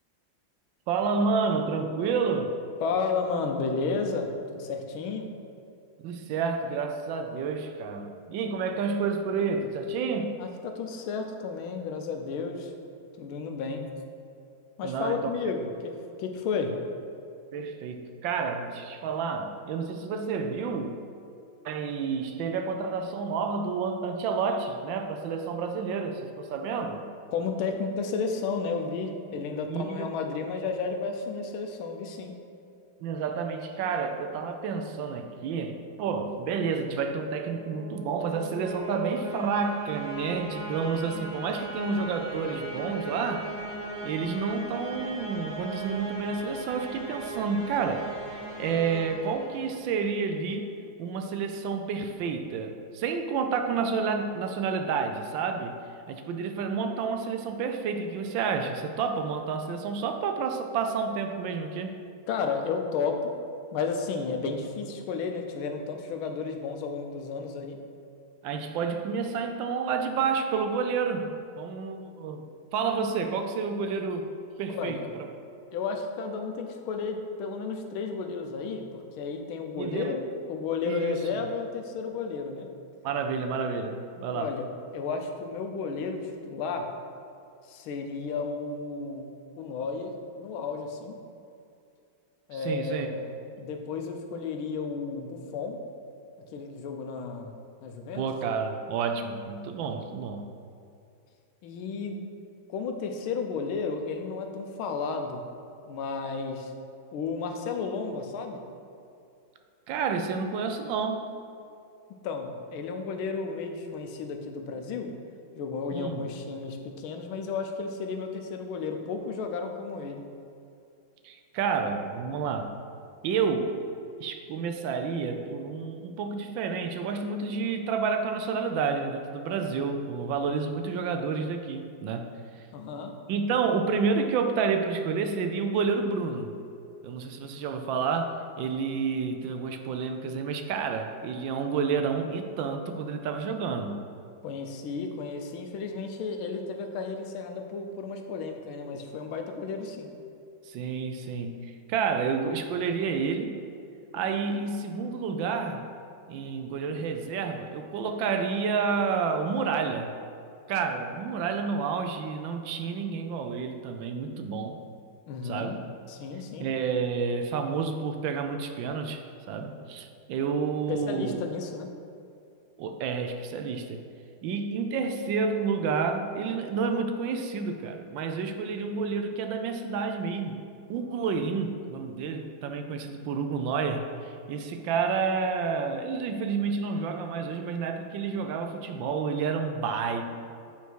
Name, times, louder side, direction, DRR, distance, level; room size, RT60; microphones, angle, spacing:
voice 1, 0.9-2.6 6.0-10.4 14.8-15.3 17.5-21.0 21.6-27.1 29.7-30.1 33.0-43.5 44.0-48.1 48.6-50.7 51.0-55.8 56.1-61.9 68.4-72.4 72.7-74.3 74.6-75.3 79.8-80.2 80.8-81.4 83.0-84.5 92.5-93.1 98.1-100.5 109.9-111.3 115.9-116.3 121.2-122.8 123.2-123.8 124.2-132.3 132.5-132.6 133.3-136.5 137.0-144.0 150.7-153.6 154.1-155.8 156.3-160.1 160.7-164.8 165.4-165.8 166.6-169.2 169.5-171.4 172.8-174.0 174.4-180.6 180.9-190.2, right 5 dB, 75° right, 5 dB, 1.3 m, -30 dB
voice 2, 2.8-5.3 10.4-12.7 13.2-13.8 14.8-16.7 27.3-32.3 62.3-63.3 63.7-67.8 74.7-75.1 75.7-82.7 84.3-84.6 84.9-86.2 86.5-86.9 87.7-89.3 89.6-91.2 92.5-95.8 96.5-98.2 101.6-102.2 102.7-105.4 105.9-106.7 107.1-108.6 112.2-115.1 115.6-120.2 132.7-133.1 144.4-150.1 165.3-165.8 166.1-166.7 170.9-171.9, left 4 dB, 90° left, 4 dB, 1.6 m, -33 dB
sound 1, 37.2-50.2, right 2 dB, 35° right, 2.2 m, -38 dB
8.5 x 4.5 x 4.6 m, 2.5 s
omnidirectional pair, 2.2 m